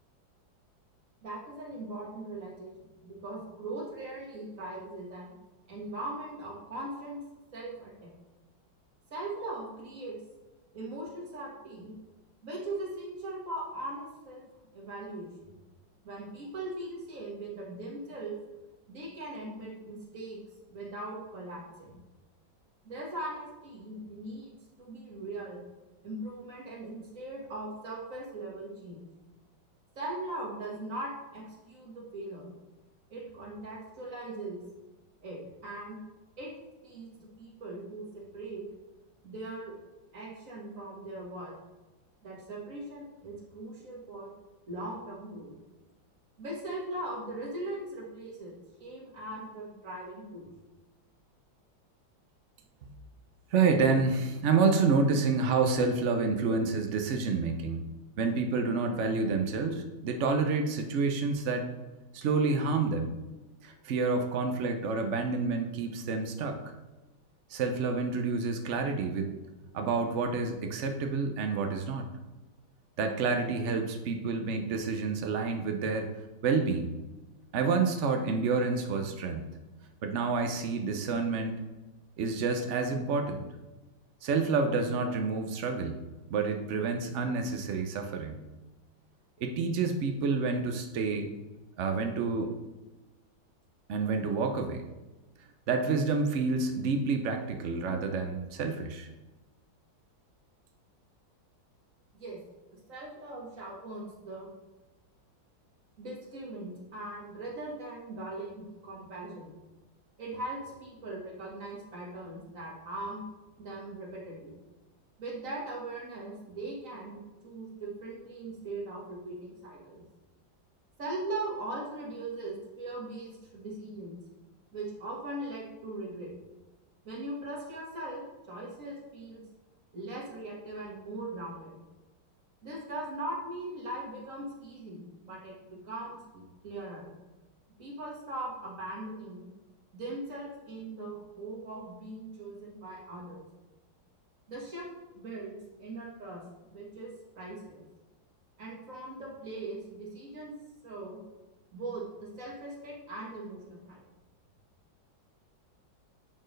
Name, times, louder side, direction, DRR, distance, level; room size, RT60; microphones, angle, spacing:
voice 1, 1.2-2.7 3.0-5.3 5.7-7.2 7.5-8.1 9.1-10.2 10.7-12.0 12.4-14.5 14.7-15.6 16.0-18.3 18.9-20.4 20.7-22.0 22.8-25.6 26.0-29.1 30.0-32.5 33.1-34.6 35.2-36.0 36.4-36.5 36.8-38.7 39.2-39.7 40.1-41.6 42.2-44.3 44.7-45.5 46.4-48.5 48.8-50.5 102.1-102.4 102.7-104.5 106.0-109.6 110.2-113.2 113.6-114.6 115.2-120.0 121.0-124.2 124.7-126.3 127.0-128.2 128.5-129.4 129.9-131.8 132.6-137.1 137.8-139.5 139.9-143.4 144.5-144.9 145.1-146.4 146.7-147.8 148.6-150.5 150.8-151.2 151.7-154.1, right 2 dB, 45° right, -2 dB, 1.9 m, -40 dB
voice 2, 53.5-57.8 58.2-61.7 62.1-63.1 63.6-66.6 67.5-69.3 69.7-72.1 73.0-76.1 76.4-76.9 77.5-79.5 80.0-81.6 82.2-83.4 84.2-86.0 86.3-88.4 89.4-91.3 91.8-92.5 93.9-94.8 95.7-99.1, right 4 dB, 75° right, 5 dB, 0.6 m, -28 dB
9.5 x 4.5 x 3.2 m, 1.1 s
omnidirectional pair, 2.1 m